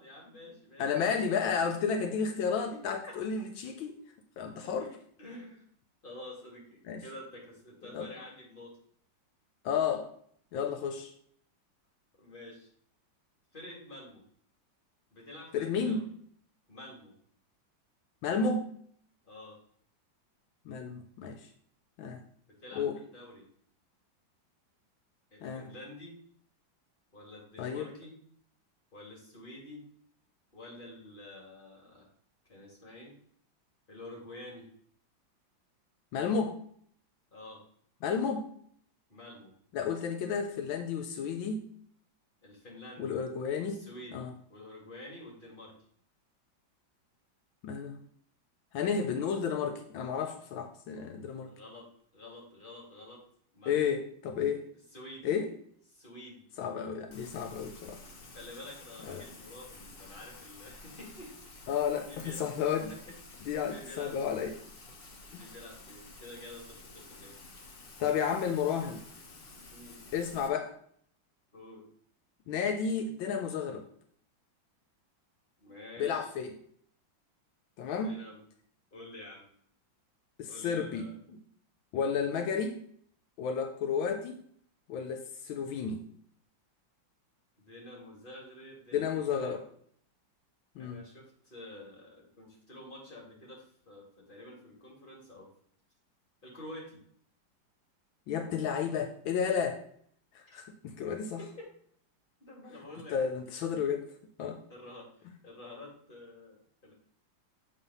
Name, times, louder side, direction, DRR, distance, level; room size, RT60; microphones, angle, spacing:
voice 1, 0.0-1.5 2.5-3.4 4.6-4.9 5.2-5.7 6.0-8.7 12.2-12.7 13.5-14.2 15.1-16.1 16.7-17.1 19.3-19.6 22.5-23.5 25.3-26.2 27.1-28.1 28.9-29.8 30.5-32.1 32.5-33.1 33.9-34.6 37.3-37.6 39.1-39.5 42.4-43.2 43.6-44.2 44.5-45.7 51.5-53.2 53.5-53.9 54.9-55.3 55.9-56.4 58.3-61.3 61.6-62.5 62.9-63.2 63.7-64.2 65.4-67.4 69.7-70.0 71.5-71.9 75.6-76.3 77.8-78.4 78.9-79.5 80.5-81.2 87.6-89.6 90.8-95.5 96.4-97.0 101.4-101.7 102.4-103.2 104.7-106.9, left 1 dB, 25° left, -3 dB, 2.3 m, -49 dB
voice 2, 0.8-4.0 4.4-4.9 6.9-7.0 7.9-8.1 9.6-10.1 10.5-11.1 15.5-16.1 18.2-18.7 20.7-21.5 22.0-22.2 22.7-23.0 25.4-25.6 27.6-27.9 36.1-36.6 38.0-38.5 39.7-41.7 43.0-43.8 44.1-44.3 47.6-48.0 48.7-51.5 53.7-54.7 55.2-55.5 56.6-58.0 59.0-59.3 61.7-62.9 63.5-64.5 68.0-69.0 70.1-70.7 72.5-73.8 76.0-76.5 77.8-78.2 80.4-81.4 81.9-82.8 83.4-84.4 84.9-86.1 88.9-89.6 90.8-91.0 98.3-99.8 100.3-101.4 103.1-104.0 104.4-104.6, left 6 dB, 80° left, 6 dB, 1.4 m, -32 dB
Rain, 57.1-70.5, left 3 dB, 45° left, 0.7 m, -51 dB
7.4 x 3.6 x 5.4 m, 0.62 s
omnidirectional pair, 2.1 m